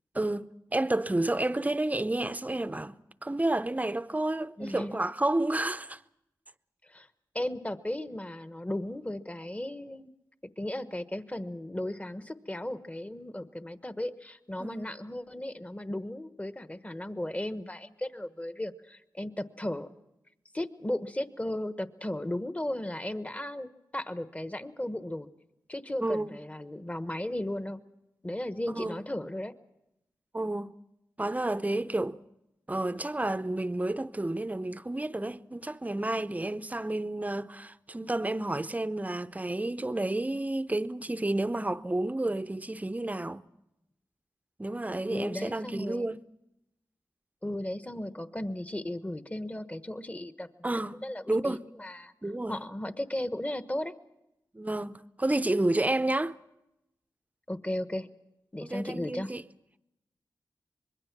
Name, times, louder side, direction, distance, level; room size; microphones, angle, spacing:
voice 1, 0.1-3.0 3.2-6.0 14.6-14.9 26.0-26.3 28.7-29.0 30.3-30.7 31.2-32.2 32.7-43.4 44.6-46.2 50.6-51.0 51.3-51.7 52.2-52.6 54.5-56.4 58.6-59.4, right 2 dB, 20° right, 0.7 m, -30 dB
voice 2, 4.6-5.0 6.8-7.1 7.3-10.1 10.6-19.9 20.5-25.3 25.7-27.8 28.2-29.5 45.1-46.1 47.4-50.5 51.0-52.1 52.5-54.0 57.5-58.1 58.5-59.3, left 1 dB, 20° left, 1.2 m, -35 dB
25.0 x 21.0 x 6.0 m
cardioid pair, 40°, 7 cm